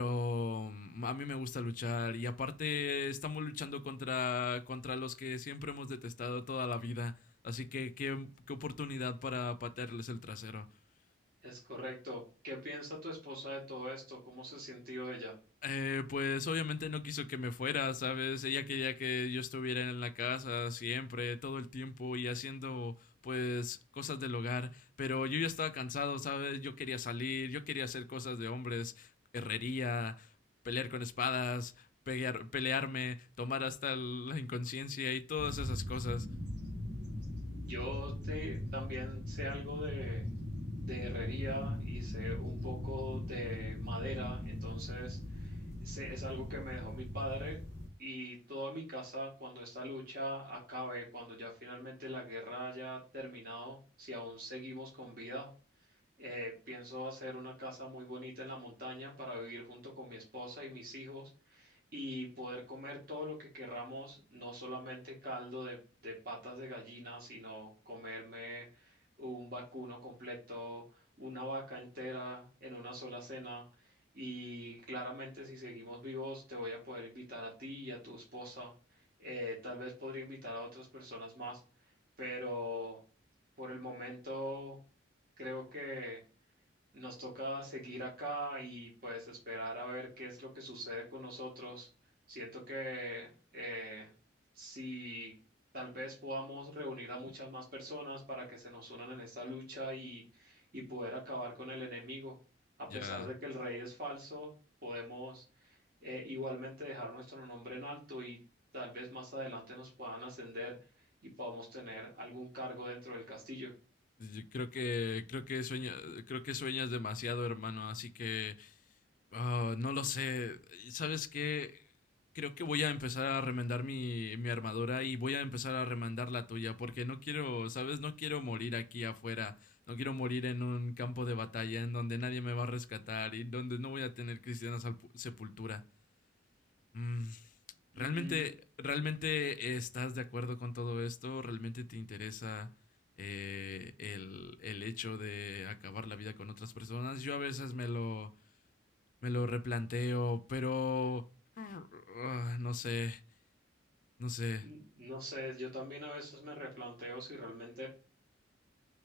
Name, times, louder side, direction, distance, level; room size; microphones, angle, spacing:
voice 1, 0.0-7.2 7.4-10.7 15.6-30.3 30.6-36.3 102.9-103.3 114.2-118.7 119.3-121.8 122.3-135.8 136.9-137.4 138.0-142.7 143.2-148.3 149.2-151.3 151.6-153.2 154.2-154.7, left 4 dB, 45° left, 0.4 m, -37 dB
voice 2, 11.4-15.3 37.6-40.3 40.8-47.6 48.0-55.5 56.2-70.8 71.2-73.6 74.1-78.7 79.2-81.6 82.2-83.0 83.6-84.8 85.4-86.2 86.9-91.9 92.3-94.1 94.5-95.3 95.7-102.3 102.8-104.5 104.8-105.8 106.0-108.4 108.7-110.8 111.2-113.7 137.9-138.5 154.6-157.9, equal, 50° right, 1.4 m, -43 dB
sound 1, 35.4-47.9, left 1 dB, 80° right, 2.1 m, -40 dB
3.3 x 3.1 x 4.4 m
head